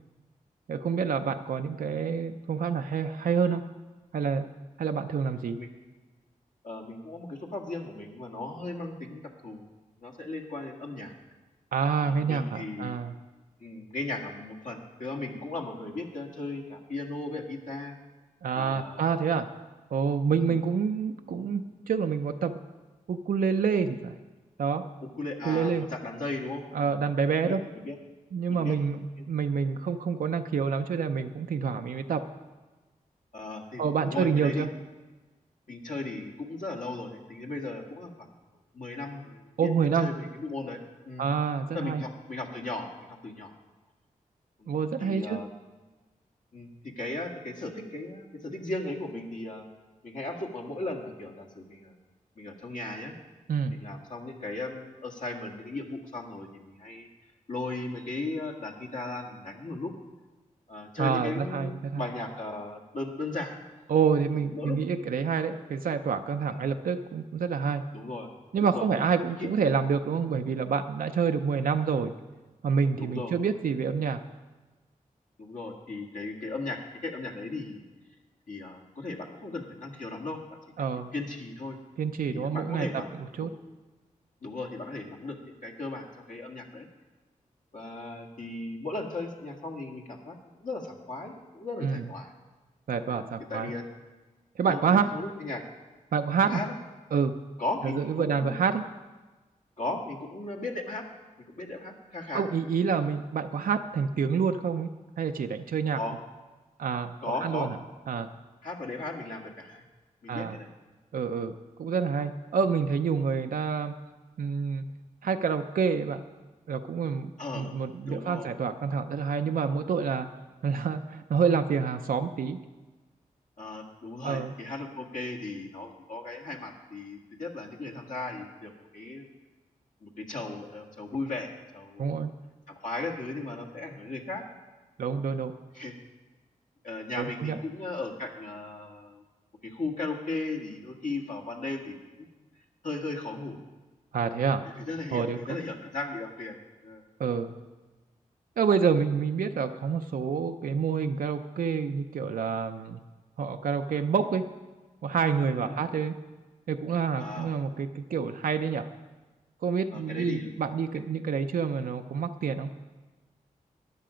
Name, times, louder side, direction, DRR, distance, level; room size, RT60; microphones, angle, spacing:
voice 1, 0.7-3.6 4.1-4.5 4.8-5.6 11.7-13.1 18.4-19.5 19.9-22.6 23.1-24.1 24.6-24.8 25.4-25.9 26.7-27.6 28.3-29.0 29.3-32.2 33.8-34.7 39.6-40.1 41.2-42.0 44.7-45.4 53.5-53.8 61.0-62.0 63.9-67.8 68.5-72.1 72.6-74.2 80.8-81.1 82.0-82.9 83.2-83.5 91.8-92.1 92.9-93.7 94.6-95.1 96.1-96.6 97.1-97.3 97.8-98.8 102.3-104.9 105.2-106.0 106.8-107.1 107.4-107.8 108.1-108.3 110.3-110.6 111.1-111.5 111.8-113.9 114.4-114.8 115.2-116.2 116.7-120.3 120.6-122.6 124.2-124.5 132.0-132.3 135.0-135.5 137.1-137.6 144.1-144.6 145.1-145.6 147.2-147.5 148.6-153.0 153.4-154.4 155.0-156.1 156.7-158.9 159.6-162.8, right 6 dB, 90° right, 6 dB, 0.5 m, -28 dB
voice 2, 6.6-9.7 10.0-11.1 11.9-12.9 13.6-18.0 18.5-19.0 20.3-20.6 25.2-27.0 27.4-27.6 27.9-28.0 28.5-28.8 33.3-34.7 35.7-38.1 38.7-41.3 41.7-43.5 44.6-45.5 46.5-46.7 47.0-49.6 50.0-52.0 52.4-53.1 53.7-57.1 57.5-59.9 60.7-63.6 64.4-64.8 66.5-66.6 67.9-68.3 68.6-68.8 69.4-69.5 73.0-73.3 75.4-77.8 78.5-80.4 81.1-81.8 82.3-83.1 83.4-83.5 84.4-86.9 87.7-92.3 93.1-93.8 94.7-95.6 96.4-96.8 97.6-98.6 99.8-101.1 101.5-102.5 105.9-106.2 107.2-107.7 108.6-109.8 110.2-110.7 117.4-117.8 118.1-118.5 123.6-129.3 130.0-132.3 132.7-134.4 135.7-136.0 136.8-139.2 139.6-141.9 142.8-143.6 144.6-146.6 146.8-147.0 155.4-155.8 157.2-157.5 159.9-160.5, left 2 dB, 65° left, 1 dB, 1.8 m, -37 dB
13.5 x 10.5 x 5.1 m, 1.2 s
wide cardioid pair, 95°, 14 cm